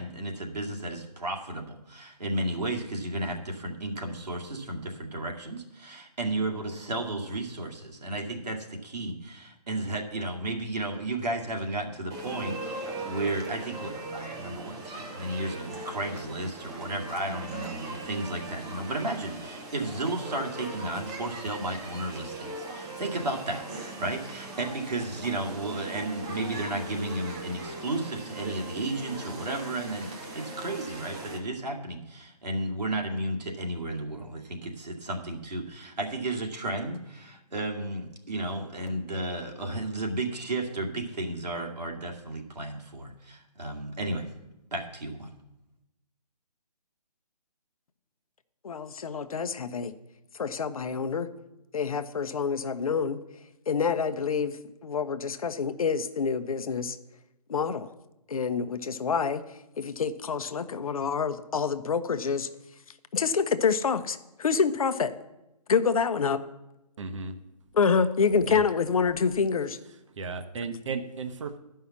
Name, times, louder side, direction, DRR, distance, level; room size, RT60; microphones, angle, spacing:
voice 1, 0.0-44.3 44.7-45.3, right 2 dB, 80° right, 1 dB, 2.2 m, -33 dB
sound 1, 12.1-31.4, right 2 dB, 10° right, 0.6 m, -39 dB
voice 2, 48.6-49.9 50.3-51.3 51.7-53.2 53.7-54.6 54.8-57.0 57.5-57.9 58.3-59.4 59.8-62.5 63.1-65.1 65.7-66.4 67.7-69.8, left 5 dB, 60° left, 11 dB, 0.7 m, -27 dB
voice 3, 67.0-67.3 68.5-68.6 70.2-71.6, right 4 dB, 50° right, 8 dB, 0.9 m, -35 dB
11.5 x 5.6 x 7.1 m, 0.93 s
hypercardioid pair, 160°, 21 cm